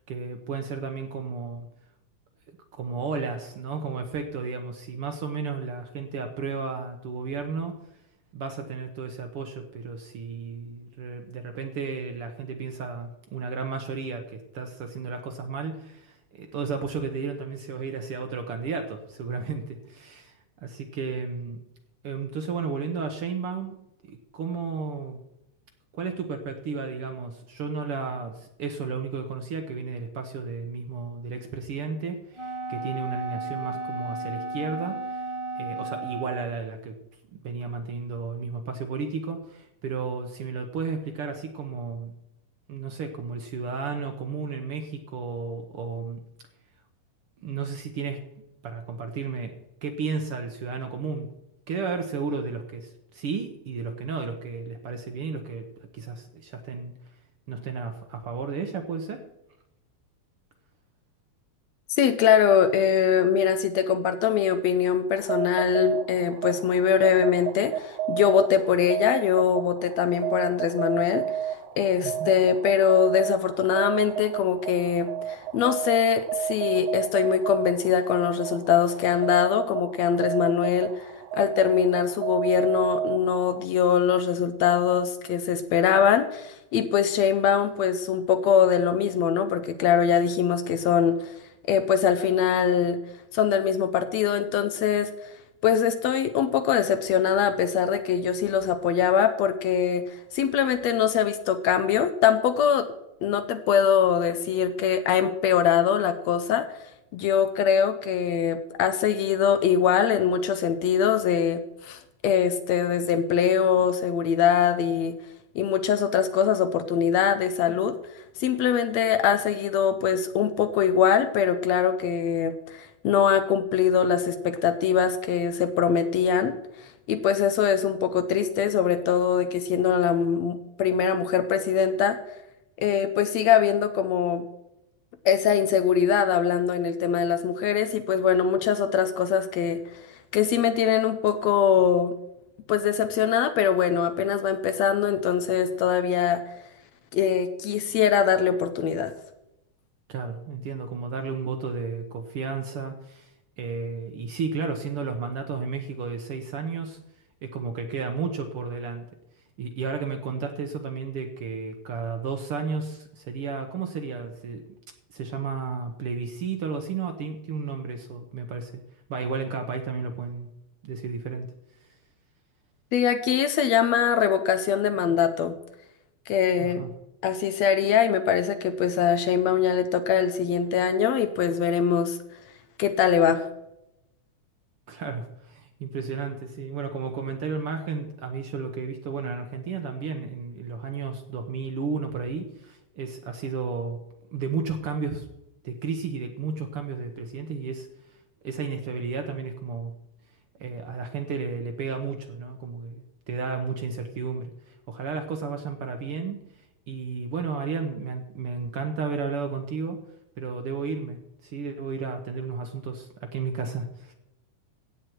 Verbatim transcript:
que pueden ser también como, como olas, ¿no? Como efecto, digamos. Si más o menos la gente aprueba tu gobierno, vas a tener todo ese apoyo, pero si de repente la gente piensa, una gran mayoría, que estás haciendo las cosas mal, eh, todo ese apoyo que te dieron también se va a ir hacia otro candidato, seguramente. Así que, entonces, bueno, volviendo a Sheinbaum, ¿cómo, ¿cuál es tu perspectiva, digamos? Yo no la, eso es lo único que conocía, que viene del espacio del mismo, del expresidente, que tiene una alineación más como hacia la izquierda, eh, o sea, igual a la, la que venía manteniendo el mismo espacio político, pero si me lo puedes explicar así como, no sé, como el ciudadano común en México, o, o no sé si tienes para compartirme qué piensa el ciudadano común, que debe haber seguro de los que sí y de los que no, de los que les parece bien y los que quizás ya estén, no estén a, a favor de ella, ¿puede ser? Sí, claro. Eh, mira, si te comparto mi opinión personal, eh, pues muy brevemente, yo voté por ella, yo voté también por Andrés Manuel, este, pero desafortunadamente como que no sé si estoy muy convencida con los resultados que han dado, como que Andrés Manuel al terminar su gobierno no dio los resultados que se esperaban. Y pues Sheinbaum, pues un poco de lo mismo, ¿no? Porque claro, ya dijimos que son eh, pues al final son del mismo partido, entonces pues estoy un poco decepcionada a pesar de que yo sí los apoyaba porque simplemente no se ha visto cambio, tampoco no te puedo decir que ha empeorado la cosa, yo creo que ha seguido igual en muchos sentidos de este desde empleo, seguridad y y muchas otras cosas, oportunidades, salud, simplemente ha seguido pues un poco igual, pero claro que no ha cumplido las expectativas que se prometían y pues eso es un poco triste, sobre todo de que siendo la mu- primera mujer presidenta, eh, pues siga habiendo como esa inseguridad hablando en el tema de las mujeres y pues bueno, muchas otras cosas que, que sí me tienen un poco pues decepcionada, pero bueno, apenas va empezando, entonces todavía eh, quisiera darle oportunidad. Claro, entiendo, como darle un voto de confianza. Eh, y sí, claro, siendo los mandatos de México de seis años, es como que queda mucho por delante. Y, y ahora que me contaste eso también de que cada dos años sería, ¿cómo sería? Se, se llama plebiscito, algo así, ¿no? Tiene, tiene un nombre eso, me parece. Va, igual en cada país también lo pueden decir diferente. Sí, aquí se llama revocación de mandato, Ajá. que así se haría y me parece que pues a Sheinbaum ya le toca el siguiente año y pues veremos qué tal le va. Claro, impresionante, sí. Bueno, como comentario al margen, a mí yo lo que he visto, bueno, en Argentina también, en los años dos mil uno por ahí, es, ha sido de muchos cambios de crisis y de muchos cambios de presidentes y es esa inestabilidad también es como eh, a la gente le, le pega mucho, ¿no? Como que te da mucha incertidumbre. Ojalá las cosas vayan para bien y bueno, Arián, me, me encanta haber hablado contigo, pero debo irme, ¿sí? Debo ir a atender unos asuntos aquí en mi casa.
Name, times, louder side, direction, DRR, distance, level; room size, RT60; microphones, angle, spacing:
voice 1, 0.1-1.7 2.8-7.8 8.3-21.6 22.0-23.8 24.0-25.2 25.9-37.0 37.4-42.1 42.7-46.2 47.4-48.2 48.6-49.5 49.8-51.3 51.7-55.7 55.9-56.9 57.5-59.2 72.0-72.3 150.1-157.0 157.4-159.1 159.6-164.6 165.1-168.8 169.1-170.5 170.8-171.5 176.6-176.9 184.9-194.0 194.3-195.3 195.6-198.2 198.4-199.9 200.6-206.4 206.9-210.0 210.4-214.1, right 5 dB, 65° right, 6 dB, 1.6 m, -33 dB
Wind instrument woodwind instrument, 32.3-36.7, right 3 dB, 25° right, 0.6 m, -34 dB
voice 2, 62.0-71.2 71.8-80.9 81.3-91.3 91.7-93.0 93.3-95.1 95.6-100.0 100.3-102.9 103.2-106.7 107.1-115.2 115.5-117.9 118.4-126.5 127.1-132.2 132.8-134.4 135.2-139.8 140.3-142.1 142.7-146.4 147.1-149.1 172.9-175.6 176.3-176.8 177.2-182.2 182.8-183.5, left 8 dB, 75° left, 10 dB, 1.8 m, -22 dB
sound 1, 65.2-83.7, right 12 dB, 85° right, 2.0 m, -32 dB
16.0 x 8.2 x 4.5 m, 0.87 s
omnidirectional pair, 3.4 m